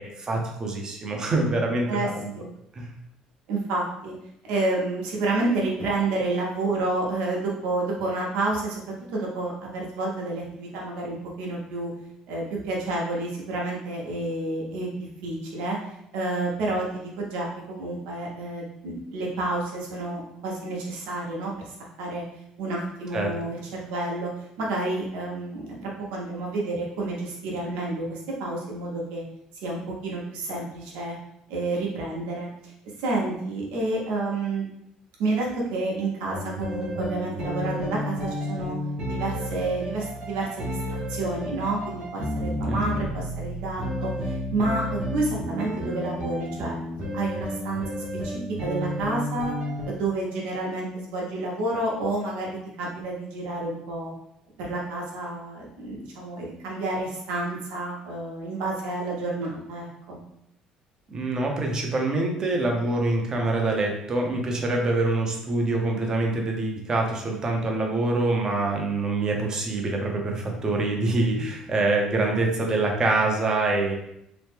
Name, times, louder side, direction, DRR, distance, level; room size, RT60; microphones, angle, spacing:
voice 1, 0.0-2.2 2.7-2.9 23.1-23.3 42.6-42.8 61.1-74.0, right 2 dB, 30° right, 1 dB, 0.7 m, -25 dB
voice 2, 3.5-4.1 4.4-11.9 12.3-14.9 15.2-15.8 16.1-22.2 22.6-24.3 24.6-29.2 29.6-31.2 31.5-32.7 33.0-34.6 35.2-38.8 39.1-40.8 41.1-46.8 47.1-47.8 48.2-49.5 49.8-54.1 54.6-60.2, right 2 dB, 90° right, -2 dB, 0.9 m, -29 dB
sound 1, 36.3-49.9, equal, 55° right, 1.1 m, -31 dB
3.0 x 2.0 x 3.4 m, 0.77 s
cardioid pair, 110°, 2 cm